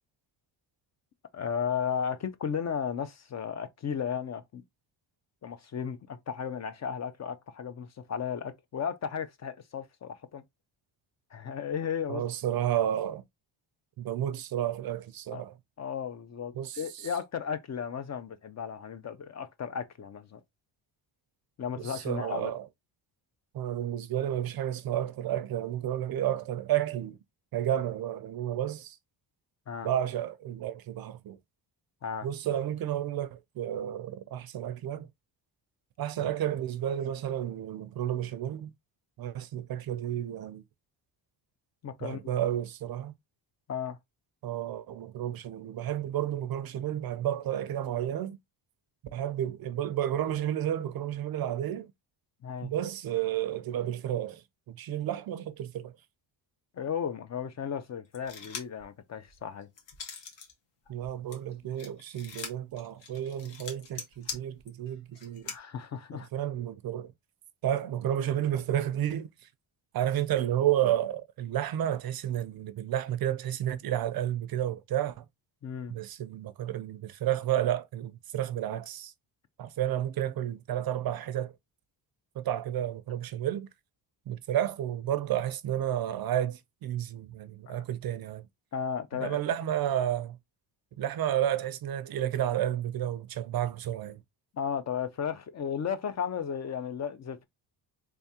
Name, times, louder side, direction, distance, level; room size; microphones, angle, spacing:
voice 1, 1.3-4.6 5.4-10.4 11.3-12.2 15.3-15.4 15.8-20.4 21.6-22.5 29.7-29.9 32.0-32.3 41.8-42.2 43.7-44.0 52.4-52.7 56.7-59.7 65.5-66.3 75.6-76.0 87.7-87.8 88.7-89.4 94.5-97.4, left 7 dB, 35° left, 0.5 m, -34 dB
voice 2, 12.1-13.2 14.0-15.5 16.6-16.8 21.8-22.7 23.5-27.2 27.5-29.0 29.8-31.4 32.2-35.1 36.0-38.7 39.2-40.6 42.0-43.1 44.4-48.4 49.1-51.9 52.6-55.9 60.9-65.5 66.1-67.1 67.6-69.5 69.9-75.2 75.9-79.1 79.6-81.5 82.4-83.7 84.3-88.5 89.2-90.4 91.0-94.2, right 11 dB, 50° right, 0.5 m, -31 dB
sound 1, 58.1-58.8 59.3-60.5 60.9-65.6, left 5 dB, 65° left, 1.6 m, -42 dB
3.5 x 3.5 x 2.8 m
cardioid pair, 135°, 47 cm